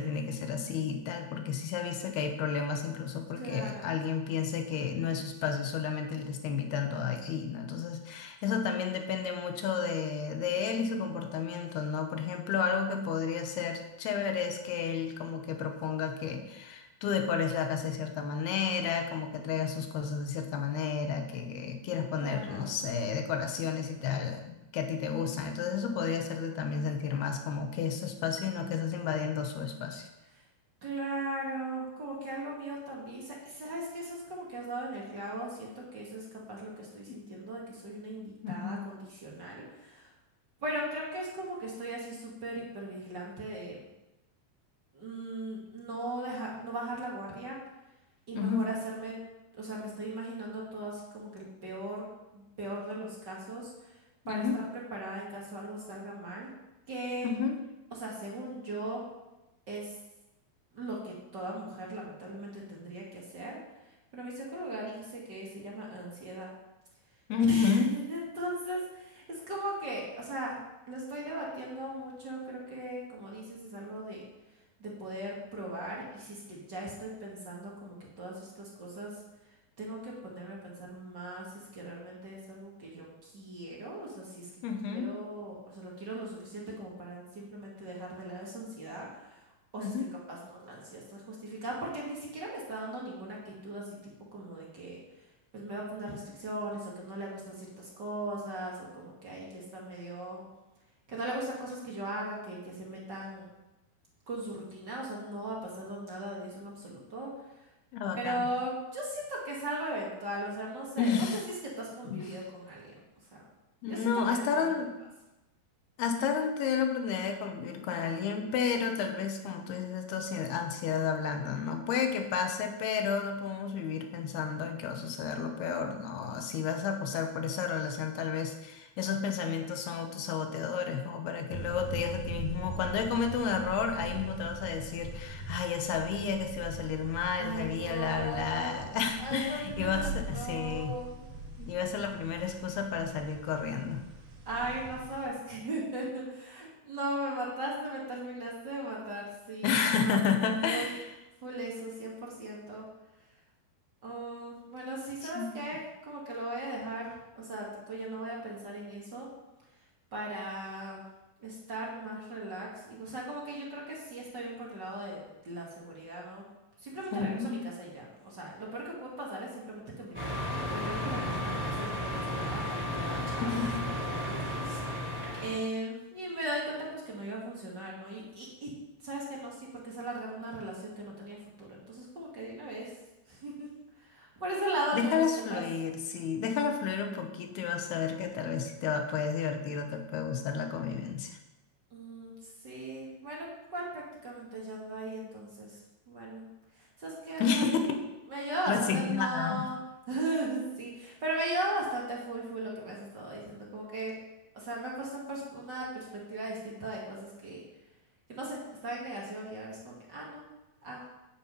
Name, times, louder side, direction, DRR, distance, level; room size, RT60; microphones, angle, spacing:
voice 1, 0.0-30.1 37.1-37.2 38.4-38.9 48.3-48.7 54.3-54.6 57.2-57.6 67.3-67.9 84.6-85.2 89.8-90.0 107.9-108.4 111.0-111.4 112.1-112.3 113.8-114.9 116.0-141.0 141.6-144.0 149.6-151.1 155.2-155.5 167.1-167.6 173.4-173.8 184.9-191.4 197.4-197.8 198.7-199.6, left 6 dB, 75° left, 5 dB, 2.8 m, -31 dB
voice 2, 3.4-3.9 22.2-22.8 30.3-30.4 30.8-40.1 40.6-43.9 44.9-47.6 48.3-49.1 49.5-52.0 52.3-56.5 56.9-57.3 57.9-59.0 59.7-59.9 60.7-63.6 63.8-66.5 67.4-70.6 70.8-74.2 74.8-79.2 79.8-84.5 84.9-89.4 89.7-89.9 90.3-95.0 95.5-100.4 101.1-103.5 104.3-107.3 107.6-107.7 108.1-111.1 111.8-112.9 113.8-114.7 137.4-140.1 140.3-141.3 144.4-149.7 150.0-150.2 150.6-151.0 151.4-152.8 154.0-159.3 160.1-161.0 161.4-165.2 165.4-166.4 166.8-173.6 174.4-174.8 175.4-178.7 179.0-182.9 183.3-185.6 191.9-195.8 196.1-196.5 196.7-197.7 198.3-199.8 200.1-204.1 204.5-207.6 208.3-210.5 210.8-211.0, right 1 dB, 40° right, -3 dB, 1.6 m, -38 dB
sound 1, 131.5-145.3, right 2 dB, 60° right, 1.8 m, -42 dB
sound 2, 170.1-175.5, left 1 dB, 5° right, 2.9 m, -33 dB
9.7 x 9.1 x 5.4 m, 0.99 s
omnidirectional pair, 5.1 m